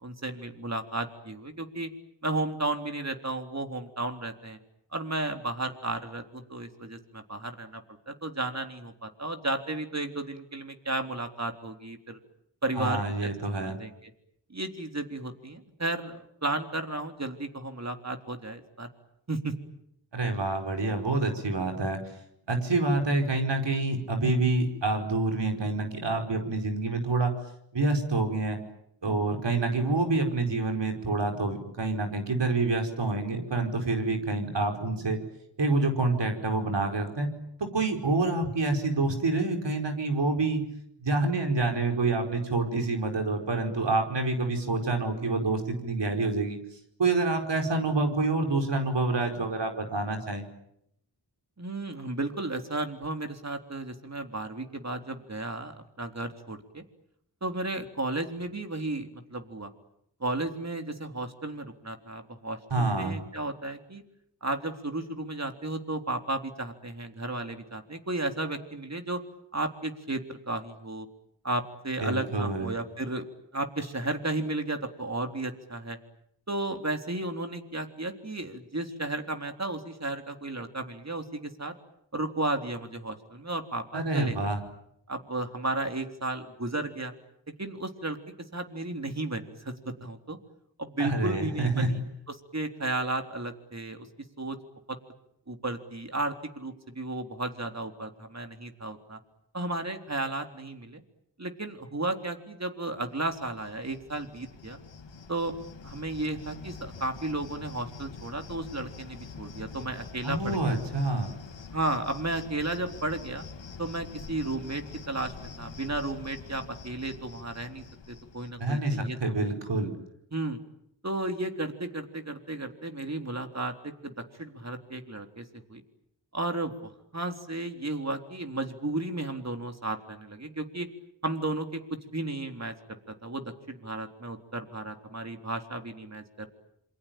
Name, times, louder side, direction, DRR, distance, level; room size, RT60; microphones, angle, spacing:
voice 1, 0.0-1.9 2.2-4.6 4.9-7.8 8.1-12.2 12.6-13.9 14.5-18.9 19.3-19.5 51.6-55.7 56.0-56.8 57.4-59.7 60.2-64.0 64.4-69.2 69.5-71.1 71.4-73.2 73.5-76.0 76.5-81.7 82.1-84.4 85.1-87.1 87.6-88.2 88.5-89.7 90.0-90.4 90.8-92.0 92.3-94.1 94.4-94.6 94.9-95.0 95.5-99.2 99.5-101.0 101.4-104.8 105.3-105.5 105.8-110.7 111.7-113.4 113.8-119.2 120.3-120.6 121.0-123.7 124.0-124.1 124.4-125.8 126.3-130.9 131.2-131.8 132.1-136.5, right 2 dB, 35° right, 6 dB, 3.8 m, -33 dB
voice 2, 12.8-13.8 20.1-22.0 22.5-27.3 27.7-28.6 29.0-35.2 35.6-37.3 37.7-40.6 41.0-46.6 47.0-50.4 62.7-63.2 72.0-72.7 83.9-84.6 91.0-91.9 110.2-111.3 118.6-119.9, right 2 dB, 70° right, 4 dB, 5.1 m, -27 dB
Cricket, 103.2-118.9, left 5 dB, 85° left, 2.3 m, -45 dB
27.5 x 24.0 x 9.0 m, 0.75 s
cardioid pair, 40°, 43 cm